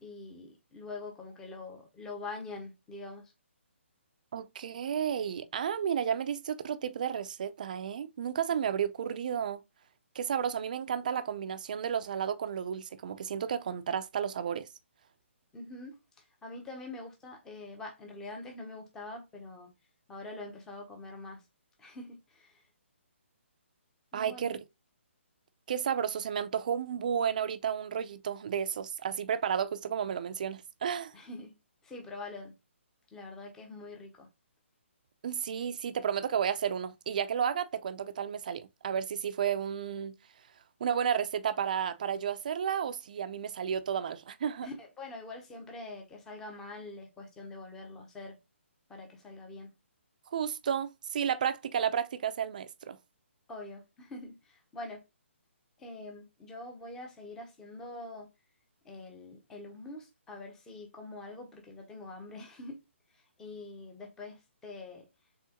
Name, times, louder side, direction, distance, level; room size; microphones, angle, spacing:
voice 1, 0.0-3.2 15.5-16.0 16.4-19.7 20.1-21.4 21.8-22.6 24.1-24.5 31.1-31.5 31.8-32.5 33.1-34.3 44.6-48.4 48.9-49.7 53.5-55.0 55.8-58.3 58.8-62.8 63.4-65.1, left 2 dB, 5° left, 0.7 m, -44 dB
voice 2, 4.3-9.6 10.1-14.7 24.1-24.6 25.7-31.1 35.2-40.1 40.8-44.7 50.3-53.0, right 8 dB, 40° right, 0.4 m, -32 dB
4.5 x 3.6 x 2.9 m
hypercardioid pair, 165°, 7 cm